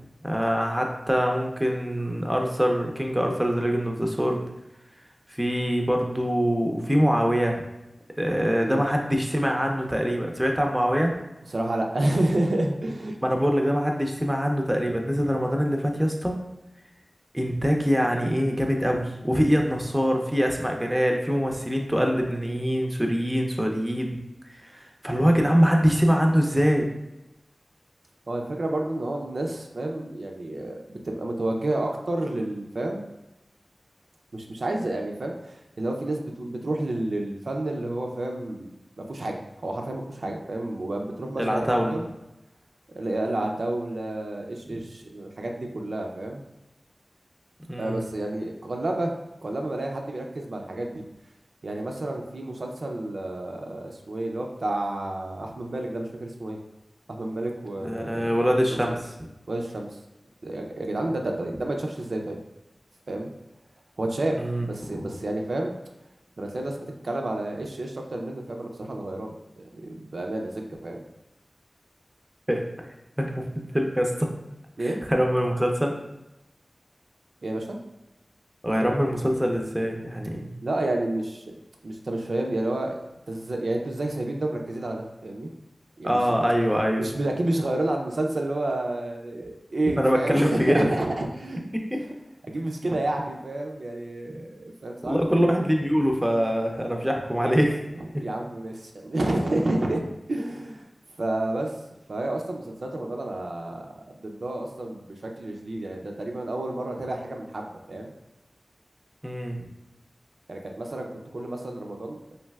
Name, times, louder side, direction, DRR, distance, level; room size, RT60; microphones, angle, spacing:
voice 1, 0.2-4.4 5.3-7.6 8.2-11.2 13.2-16.3 17.3-24.1 24.7-26.9 41.4-41.9 47.7-48.0 57.8-59.0 64.4-65.1 72.5-72.6 73.2-74.3 74.8-75.9 78.6-80.5 86.0-87.1 90.0-90.9 95.1-97.8 109.2-109.6, equal, 10° right, 1 dB, 0.4 m, -24 dB
voice 2, 11.5-13.2 28.3-33.0 34.3-38.7 39.0-42.1 42.9-46.4 47.8-49.1 49.4-51.0 51.6-56.6 57.1-58.3 59.5-60.0 60.4-62.4 63.1-63.3 64.0-65.7 66.4-71.0 74.8-75.0 77.4-77.8 80.6-81.4 81.8-82.9 83.3-85.5 86.0-86.2 87.0-91.6 92.4-95.5 98.0-100.9 101.2-101.7 102.1-105.0 105.4-108.1 110.5-112.2, right 1 dB, 80° right, 1 dB, 0.3 m, -30 dB
3.2 x 2.6 x 2.3 m, 0.94 s
wide cardioid pair, 65°, 0 cm